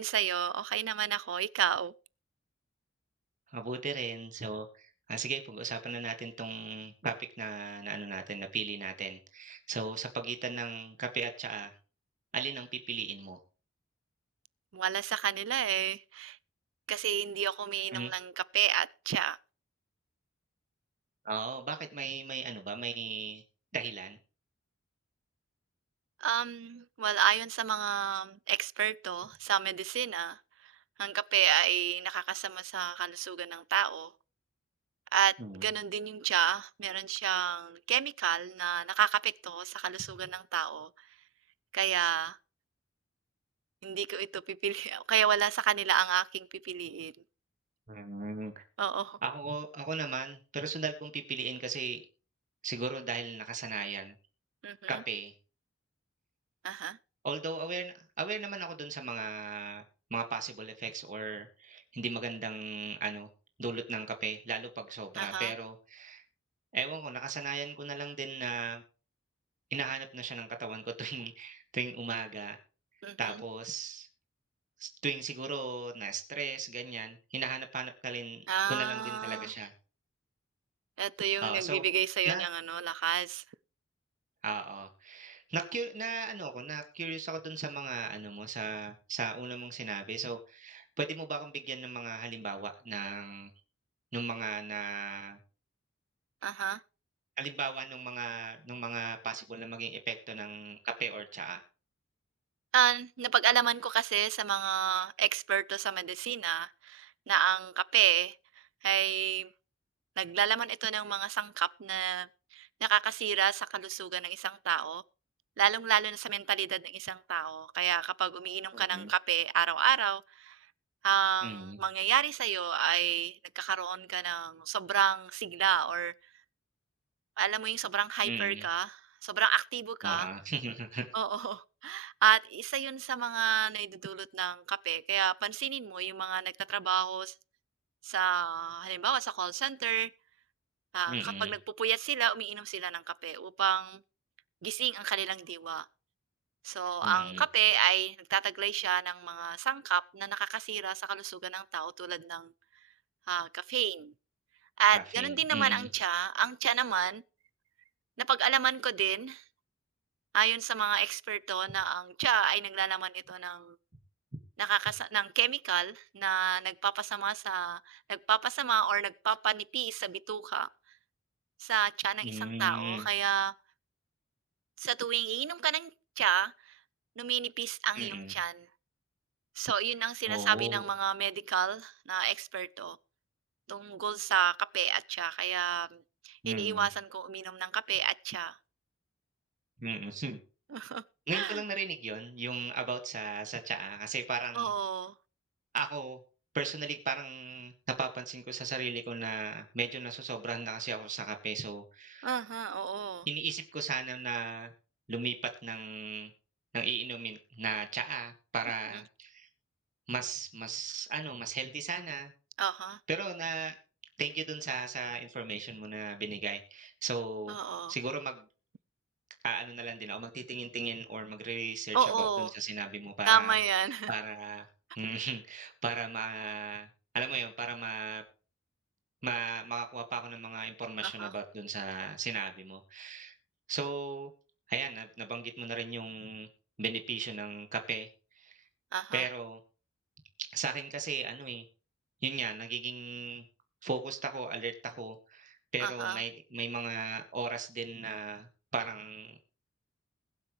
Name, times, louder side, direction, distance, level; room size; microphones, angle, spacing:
voice 1, 0.0-1.9 14.7-16.4 16.9-19.4 26.2-30.4 31.0-34.1 35.1-35.3 35.6-40.9 41.7-42.4 43.8-47.1 48.8-49.2 54.6-55.0 56.6-57.0 65.2-65.5 73.0-73.2 78.5-79.5 81.0-83.4 96.4-96.8 102.7-108.3 108.8-109.5 110.2-112.3 112.5-115.0 115.6-120.2 120.5-120.6 121.0-126.1 127.4-128.9 129.2-130.3 131.1-137.3 138.0-140.1 140.9-144.0 144.6-145.8 146.6-152.5 153.3-154.1 154.8-157.2 158.2-159.4 160.3-163.8 164.6-170.7 171.6-173.5 174.8-175.9 176.2-176.5 177.2-178.6 179.6-183.0 183.7-188.6 190.7-191.0 191.3-191.6 194.6-195.1 202.2-203.3 212.6-213.0 217.5-217.9 221.9-222.5 223.3-224.1 231.0-231.3 238.9-239.2 245.8-246.2, right 9 dB, 75° right, 0.5 m, -30 dB
voice 2, 3.5-11.7 12.3-13.4 17.9-18.1 21.3-23.4 23.7-24.2 35.4-35.7 47.9-48.6 49.2-52.0 52.6-54.1 54.9-55.3 57.2-59.8 60.1-63.3 63.6-66.2 66.7-68.8 69.7-72.6 73.2-74.1 74.8-79.7 81.4-81.8 82.2-82.5 84.4-93.5 94.1-95.4 97.4-101.6 118.7-119.1 121.4-121.8 128.2-128.7 130.0-131.1 141.1-141.5 147.0-147.4 154.9-155.9 172.2-173.1 178.0-178.3 180.3-180.8 186.4-186.9 189.8-190.4 191.3-194.7 195.7-196.2 196.5-202.3 203.3-204.7 205.1-206.3 206.7-209.5 210.1-212.3 213.1-213.7 214.2-217.6 217.9-218.5 219.4-223.6 224.1-224.7 224.9-226.9 227.1-228.2 229.2-233.4 233.7-234.3 234.7-236.5 236.8-238.1 238.4-238.5 239.1-239.6 240.4-241.6 242.2-243.4 243.8-249.5, right 5 dB, 40° right, 1.9 m, -37 dB
21.5 x 7.9 x 3.2 m
head